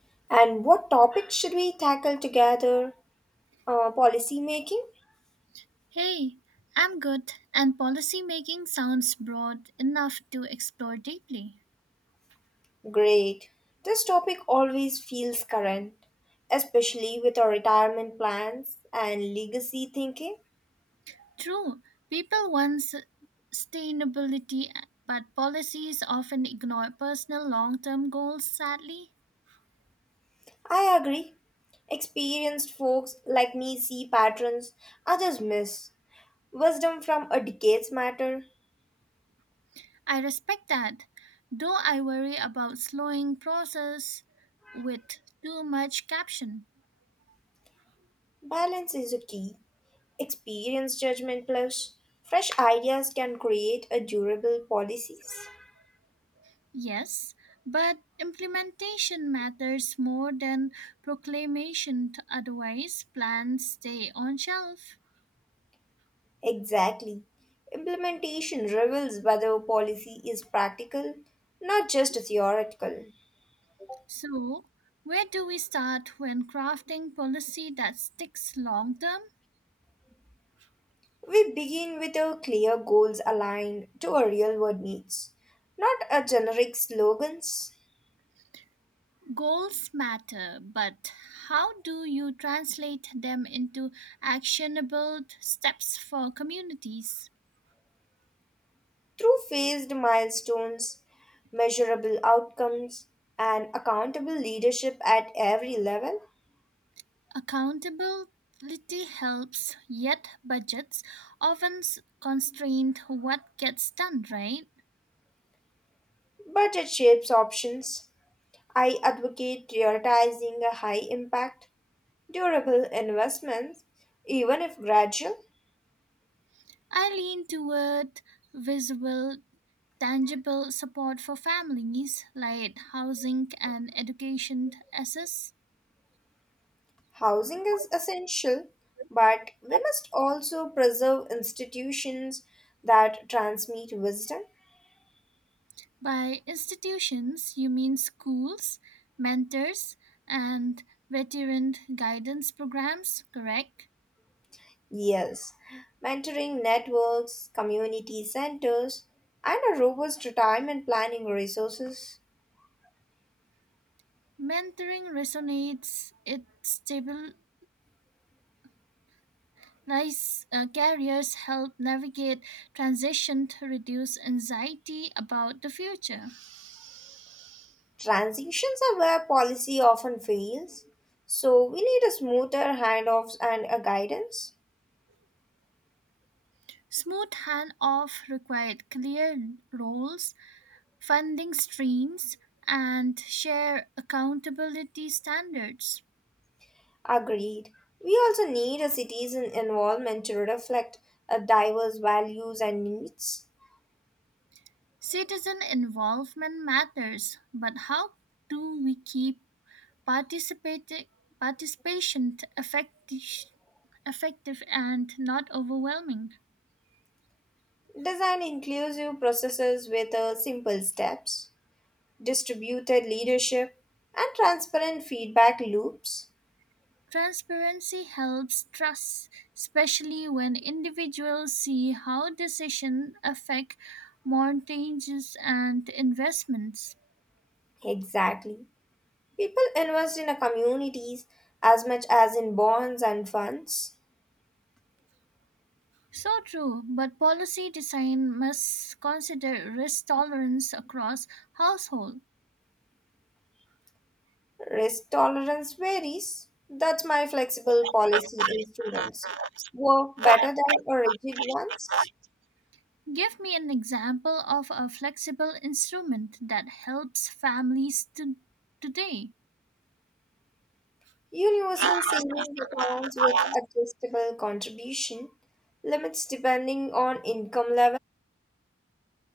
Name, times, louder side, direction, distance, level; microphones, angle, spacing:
voice 1, 0.3-2.9 3.7-4.9 12.8-13.4 13.8-15.9 16.5-18.6 18.9-20.4 30.6-31.3 31.9-35.9 36.5-38.4 44.7-44.8 48.4-49.5 50.2-51.9 52.3-55.6 66.4-67.2 67.7-71.2 71.6-73.1 73.9-74.0 81.3-85.3 85.8-87.7 99.2-100.9 101.5-103.0 103.4-106.3 116.5-118.0 118.7-121.5 122.3-123.7 124.3-125.4 137.2-138.7 139.1-142.4 142.8-144.5 154.9-159.0 159.4-162.1 178.0-180.8 181.3-184.5 197.0-197.6 198.0-200.9 201.3-203.4 217.9-221.5 222.2-223.7 224.1-226.2 237.8-238.6 239.4-241.2 241.6-243.9 254.6-256.4 256.7-258.2 258.5-258.6 258.9-259.1 259.7-261.7 271.3-275.3 275.8-278.0, equal, 5° left, 0.9 m, -26 dB
voice 2, 5.9-6.4 6.7-11.6 21.1-21.8 22.1-23.0 23.5-29.1 39.8-44.2 44.7-45.2 45.4-46.6 56.7-57.3 57.7-64.9 74.1-74.6 75.0-79.3 88.5-88.6 89.3-97.3 107.3-108.3 108.6-114.6 126.9-128.1 128.5-129.4 130.0-135.5 137.8-137.9 139.7-139.8 146.0-148.8 149.2-149.9 150.3-150.8 151.1-153.7 164.4-167.3 169.6-177.7 186.9-192.4 192.7-196.0 205.0-208.1 208.5-209.3 209.7-209.8 210.1-211.0 211.4-213.4 214.1-216.4 227.1-236.9 246.1-252.2 257.8-259.7 260.2-262.1 263.1-268.3 268.8-269.3 271.8-273.5, right 4 dB, 85° right, 1.6 m, -30 dB
head